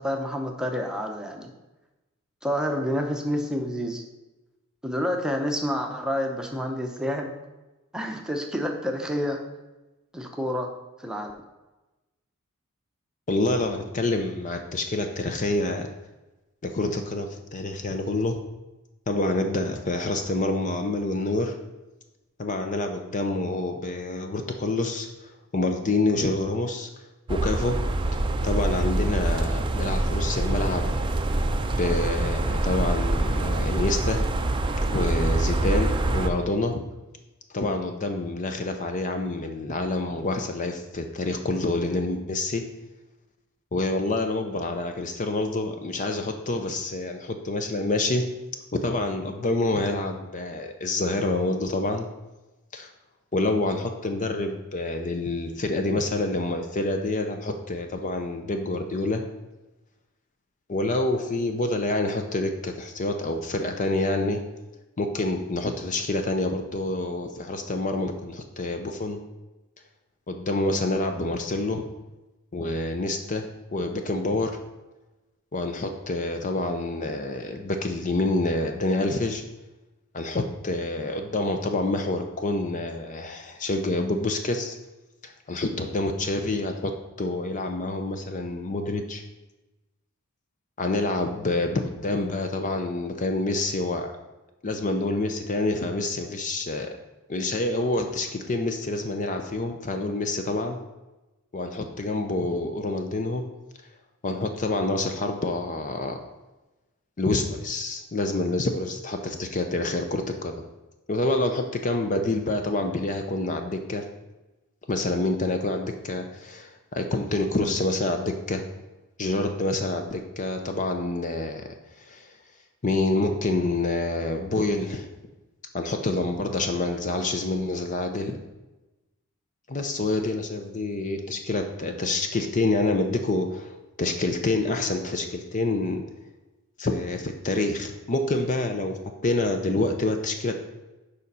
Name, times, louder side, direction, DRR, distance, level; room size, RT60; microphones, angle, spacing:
voice 1, 0.0-1.5 2.4-4.0 4.8-7.3 7.9-9.4 10.1-10.7 11.0-11.3, equal, 5° right, 2 dB, 0.8 m, -28 dB
voice 2, 13.3-15.9 16.6-18.4 19.1-21.6 22.4-26.9 27.3-27.8 28.4-30.9 31.8-34.3 34.9-36.8 37.5-42.6 43.7-48.2 48.7-52.1 52.7-52.9 53.3-59.2 60.7-64.4 65.0-69.2 70.3-71.8 72.5-74.6 75.5-79.4 80.1-84.8 85.2-86.9 87.2-89.2 90.8-94.1 94.6-96.9 97.3-100.8 101.5-103.4 104.2-106.2 107.2-110.6 111.1-114.1 114.9-118.6 119.2-121.7 122.0-122.3 122.8-125.1 125.7-128.4 129.7-136.0 136.8-140.6, left 2 dB, 35° left, 5 dB, 0.6 m, -27 dB
sound 1, 27.3-36.3, right 2 dB, 25° right, 0.5 m, -25 dB
6.9 x 5.1 x 5.4 m, 1.1 s
head